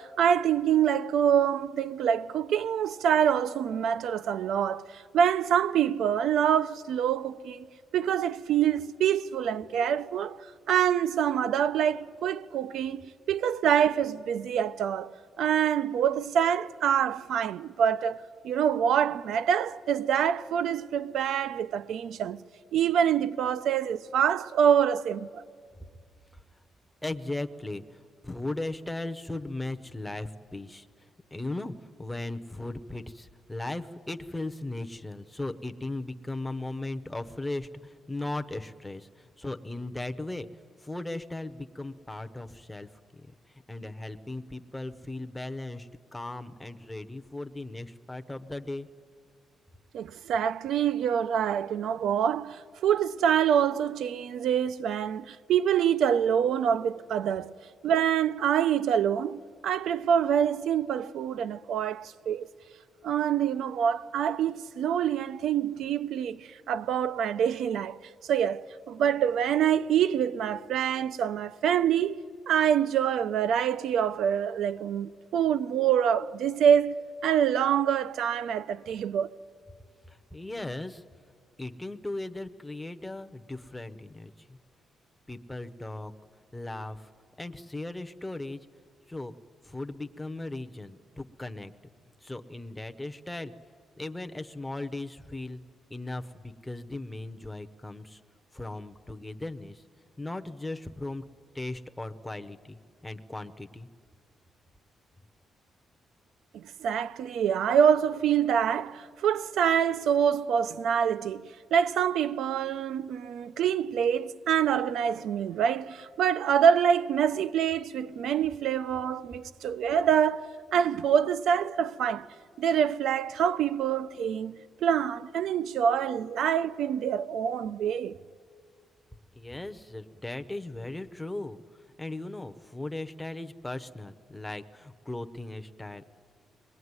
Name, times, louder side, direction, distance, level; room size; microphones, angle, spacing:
voice 1, 0.0-7.7 7.9-15.1 15.4-22.4 22.7-25.4 49.9-57.5 57.8-62.5 63.0-68.0 68.3-72.2 72.5-77.0 77.2-79.3 106.5-122.3 122.6-128.1, right 8 dB, 70° right, 0.6 m, -26 dB
voice 2, 27.0-30.9 31.3-40.5 40.8-42.9 43.7-48.9 80.3-81.0 81.6-84.6 85.3-86.1 86.5-87.1 87.4-88.7 89.1-89.3 89.6-91.7 92.2-93.5 94.0-95.6 95.9-98.2 98.5-99.8 100.2-101.2 101.5-103.9 129.3-131.6 132.0-136.0, left 2 dB, 5° left, 0.7 m, -37 dB
24.5 x 21.0 x 9.6 m
cardioid pair, 165°, 0 cm